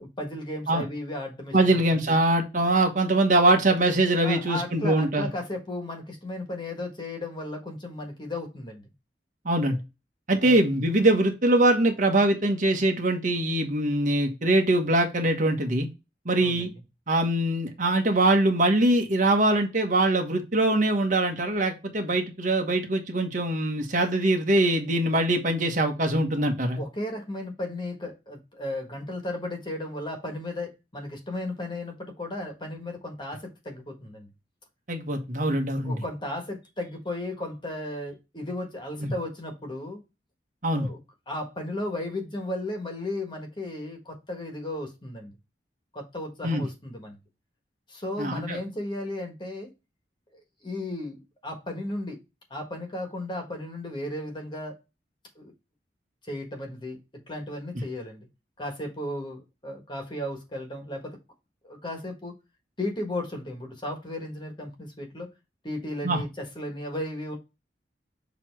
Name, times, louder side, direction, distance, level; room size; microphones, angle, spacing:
voice 1, 0.0-2.1 4.2-8.9 10.4-10.6 16.4-16.7 26.4-26.5 26.8-34.3 35.8-40.0 40.7-41.0 41.3-45.3 45.9-47.2 47.9-49.7 50.6-52.2 52.5-54.8 55.3-55.5 56.2-58.3 58.6-61.2 61.6-62.3 62.8-65.3 65.6-67.4, left 1 dB, 25° left, 1.5 m, -35 dB
voice 2, 1.5-5.3 9.4-9.8 10.3-15.9 16.2-16.7 17.1-26.8 34.9-36.0 39.0-39.1 40.6-40.9 46.4-46.7 48.2-48.6 66.0-66.2, right 1 dB, 50° right, 1.2 m, -23 dB
6.9 x 3.0 x 4.6 m
head